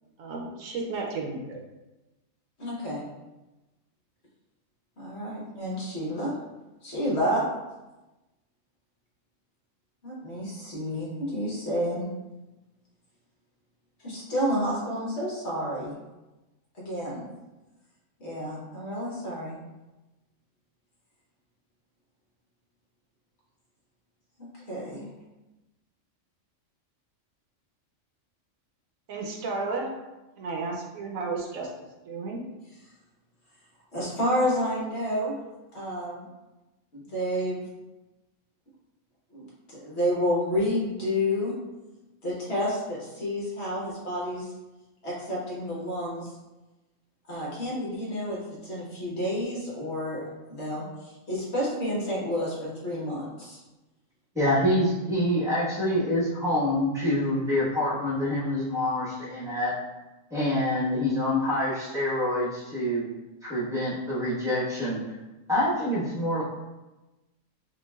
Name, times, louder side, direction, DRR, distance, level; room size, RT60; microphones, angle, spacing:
voice 1, 0.2-1.6 29.1-29.9 30.4-32.4, right 3 dB, 85° right, 1 dB, 1.1 m, -33 dB
voice 2, 2.6-3.0 5.0-6.3 6.8-7.4 10.0-12.1 14.0-15.9 16.7-17.3 18.2-19.5 24.4-25.1 33.9-35.4 35.7-36.2 36.9-37.7 39.3-41.5 42.2-44.5 45.0-46.3 47.3-50.2 50.5-53.6 59.6-59.7, equal, 55° left, -6 dB, 1.4 m, -30 dB
voice 3, 54.3-59.7 60.3-63.1 63.4-65.0 65.5-66.4, left 1 dB, 5° right, -7 dB, 1.0 m, -26 dB
5.1 x 2.5 x 2.3 m, 1.1 s
omnidirectional pair, 1.4 m